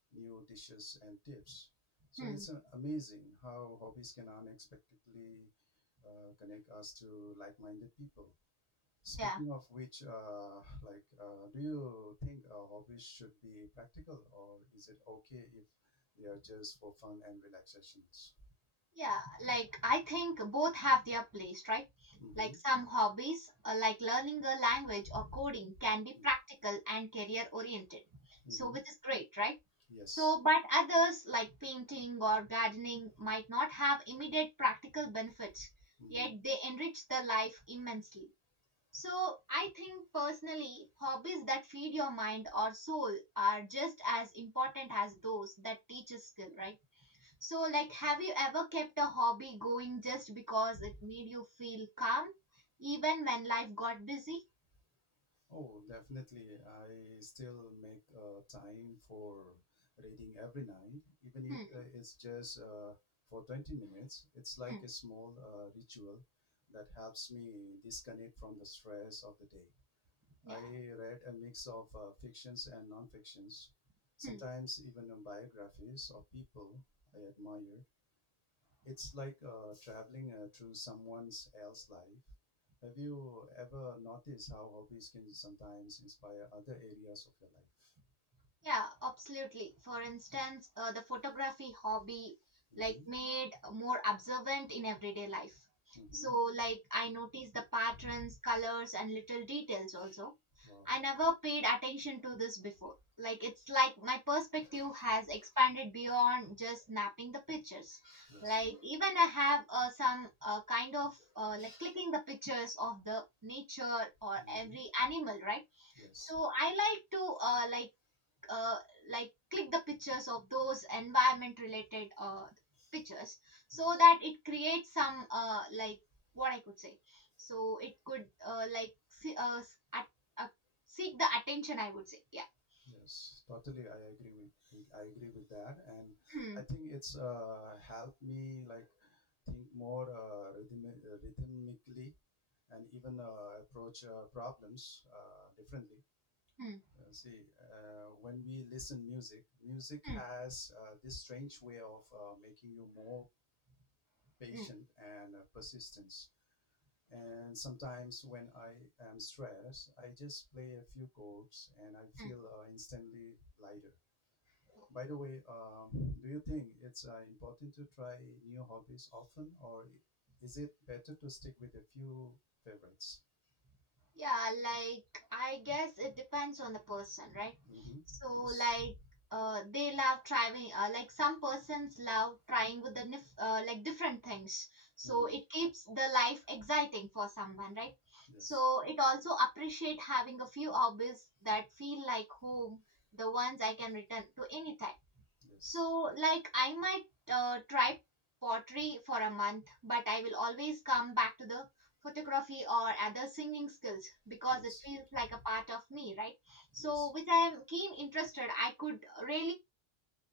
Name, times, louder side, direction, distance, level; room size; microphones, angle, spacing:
voice 1, 0.1-1.7 2.1-4.8 5.1-5.5 6.0-8.3 9.0-15.6 16.1-18.3 22.2-22.6 25.1-25.4 28.4-28.8 29.9-30.4 36.0-36.3 50.7-50.9 55.5-63.0 63.3-66.2 66.7-69.7 70.5-73.7 74.2-76.8 77.1-77.8 78.8-82.2 82.8-87.9 92.7-93.1 95.9-96.3 97.9-98.3 100.0-100.2 100.6-100.9 104.6-105.1 107.9-108.8 111.6-112.0 114.4-114.8 116.0-116.3 122.8-122.9 123.7-124.0 127.9-128.0 132.8-142.1 142.7-146.0 146.9-153.2 154.4-156.3 157.1-163.9 164.5-170.0 170.4-172.4 172.6-173.2 174.2-174.3 177.7-178.9 185.0-185.3 188.3-188.7 195.4-195.9 204.5-204.9 206.8-207.1, left 2 dB, 40° left, 0.9 m, -48 dB
voice 2, 19.0-28.0 28.5-29.6 30.2-35.7 36.1-38.2 38.9-46.7 47.4-52.3 52.8-54.4 61.5-61.7 64.7-64.8 70.4-70.6 74.2-74.4 88.6-92.3 92.8-95.5 96.1-100.3 100.6-102.9 103.2-117.9 118.5-122.5 122.9-126.0 126.4-128.9 129.2-129.7 129.9-130.0 130.4-130.5 130.9-132.4 136.3-136.6 146.6-146.8 150.0-150.2 154.5-154.7 162.2-162.3 174.2-175.0 175.3-177.5 178.2-178.9 179.3-192.8 193.1-194.9 195.6-197.0 197.3-198.0 198.4-201.6 202.0-209.5, left 1 dB, 25° right, 0.5 m, -36 dB
2.4 x 2.0 x 2.5 m
omnidirectional pair, 1.0 m